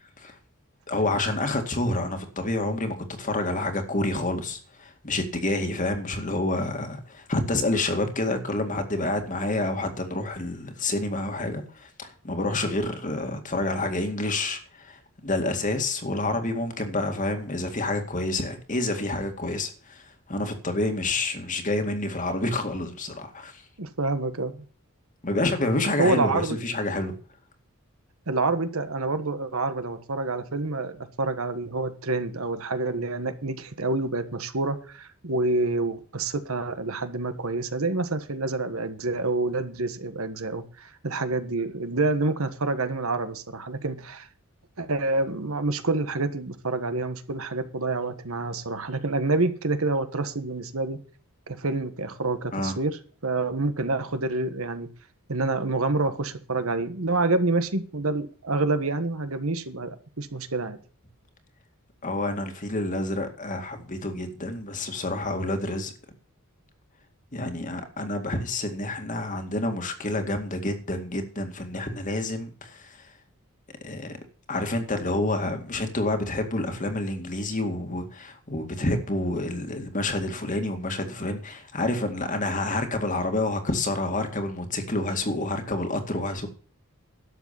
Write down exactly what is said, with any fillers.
هو عشان اخد شهرة، انا في الطبيعي عمري ما كنت اتفرج على حاجة كوري خالص. مش اتجاهي، فاهم؟ مش اللي هو. حتى اسأل الشباب كده، كل لما حد يبقى قاعد معايا او حتى نروح السينما او حاجة، ما بروحش غير آه، اتفرج على حاجة انجليش. ده الاساس، والعربي ممكن بقى، فاهم؟ اذا في حاجة كويسة، يعني اذا في حاجة كويسة. انا في الطبيعي مش مش جاي مني في العربي خالص بصراحة. ما فاهمك اه. بيبقاش ما بيبقاش حاجة هو حلوة، بس العربي، مفيش حاجة حلوة. العربي انت انا برضو العربي لما اتفرج على فيلم اتفرج على اللي هو الترند او الحاجه اللي هي نجحت قوي وبقت مشهوره و- وقصتها لحد ما كويسه، زي مثلا في الازرق باجزائه، ولاد رزق باجزائه. الحاجات دي ده, ده ممكن اتفرج عليه من العربي الصراحه. لكن آه، مش كل الحاجات اللي بتفرج عليها، مش كل الحاجات بضيع وقتي معاها الصراحه. لكن اجنبي كده كده هو تراستد بالنسبه لي، كفيلم كاخراج اه. كتصوير، فممكن اخد ال- يعني ان انا مغامره واخش اتفرج عليه. لو عجبني ماشي، وده الاغلب يعني. ما عجبنيش يبقى لا، مفيش مشكله عادي. هو انا الفيل الازرق آه، حبيته جدا، بس بصراحة اولاد رزق، يعني انا بحس ان احنا عندنا مشكلة جامدة جدا جدا في ان احنا لازم آه، عارف انت اللي هو، مش انتوا بقى بتحبوا الافلام الانجليزي و... وبتحبوا ال- المشهد الفلاني والمشهد الفلاني. عارف ان لا، انا ه- هركب العربية وهكسرها، وهركب الموتوسيكل وهسوق، وهركب القطر وهسوق.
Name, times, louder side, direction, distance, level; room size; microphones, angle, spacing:
voice 1, 0.9-23.6 25.2-27.1 52.5-52.8 62.0-65.9 67.3-73.1 73.8-74.2 74.5-86.5, left 2 dB, 35° left, 2.1 m, -28 dB
voice 2, 23.8-24.6 26.0-26.6 28.3-44.3 44.8-51.0 51.5-54.9 55.3-60.8, right 3 dB, 70° right, 1.4 m, -27 dB
12.0 x 7.6 x 7.0 m
head